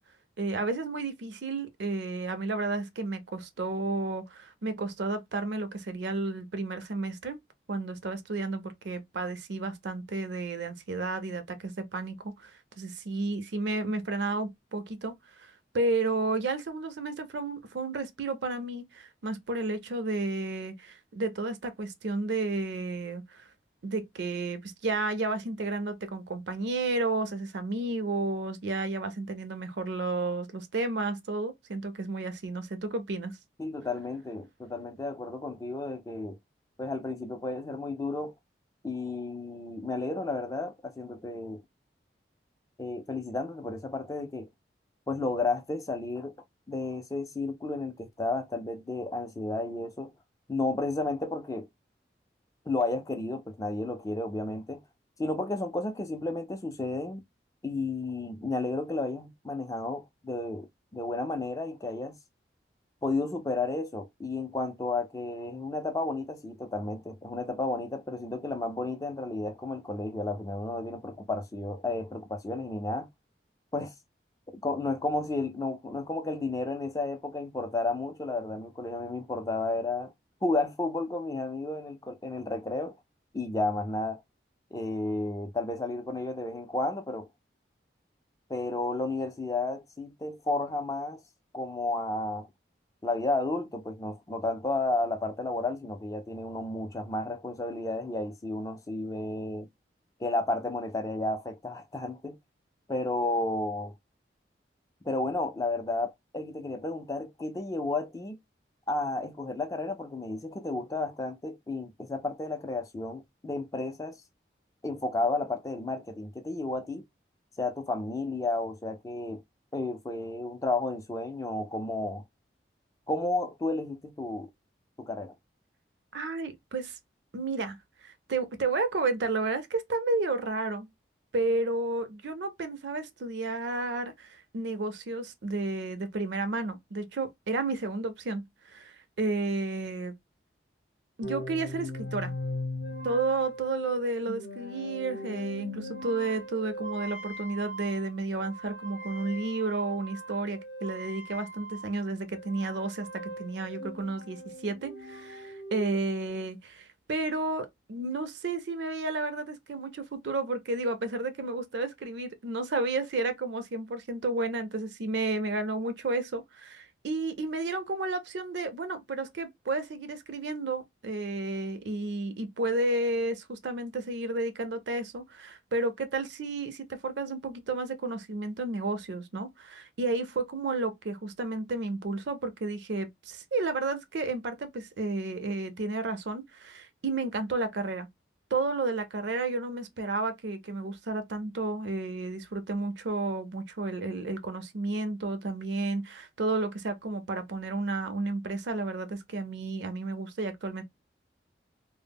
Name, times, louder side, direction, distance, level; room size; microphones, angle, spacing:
voice 1, 0.4-7.4 7.7-23.5 23.8-33.3 126.1-127.0 127.3-127.8 128.0-130.9 131.3-140.1 141.2-142.3 143.0-188.1 188.5-200.8, right 3 dB, 75° right, 0.5 m, -32 dB
voice 2, 33.6-36.4 36.8-38.3 38.8-41.6 42.8-44.5 45.1-46.3 46.7-50.1 50.5-51.7 52.7-54.8 55.2-57.2 57.6-60.7 60.9-62.2 63.0-73.1 73.7-73.9 74.6-80.1 80.4-82.9 83.3-84.2 84.7-87.3 88.5-91.2 91.5-92.5 93.0-99.7 100.2-102.4 102.9-103.9 105.1-108.4 108.9-114.2 114.8-117.0 117.6-119.4 119.7-122.2 123.1-124.5 125.0-125.3, left 2 dB, 20° left, 0.3 m, -32 dB
sound 1, 141.2-152.1 152.3-156.2, equal, 65° left, 0.6 m, -40 dB
2.0 x 2.0 x 3.3 m
head